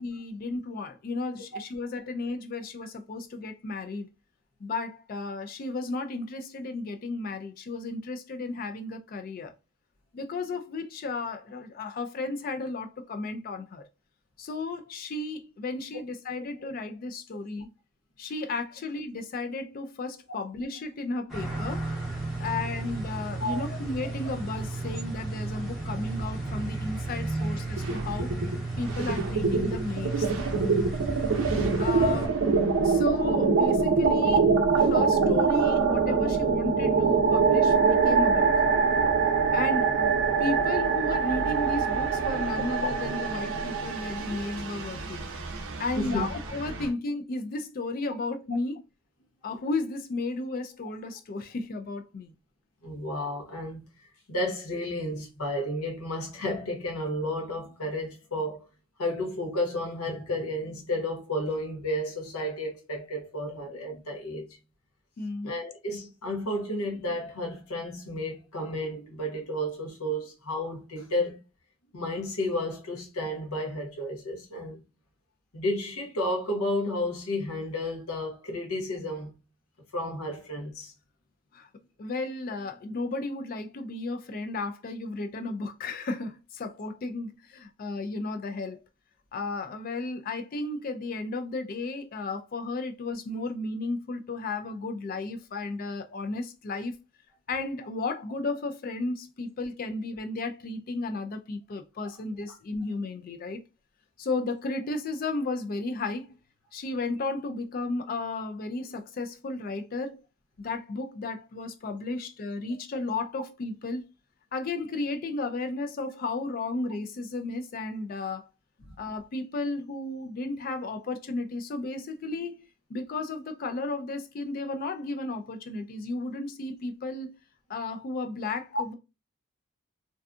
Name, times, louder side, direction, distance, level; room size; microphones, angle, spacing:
voice 1, 0.0-4.1 4.6-9.5 10.1-13.9 14.4-17.7 18.2-21.9 22.4-28.3 28.8-30.3 31.8-32.4 32.8-38.5 39.5-40.1 40.4-45.3 45.8-48.8 49.4-52.3 65.2-65.5 81.5-81.7 82.0-88.8 89.3-96.9 97.5-103.6 104.2-106.4 106.7-110.2 110.6-114.1 114.5-118.4 119.0-127.3 127.7-128.9, left 3 dB, 40° left, 0.3 m, -34 dB
sound 1, 21.3-32.3, right 2 dB, ahead, 0.8 m, -33 dB
sound 2, 27.8-28.6 28.8-46.9, right 5 dB, 60° right, 0.5 m, -24 dB
voice 2, 46.0-46.3 52.8-53.9 54.3-58.6 59.0-64.5 65.4-71.4 71.9-74.8 75.5-79.3 79.9-80.9 102.0-102.1 102.5-102.6 128.7-128.8, left 1 dB, 85° left, 0.8 m, -32 dB
2.6 x 2.3 x 2.4 m
head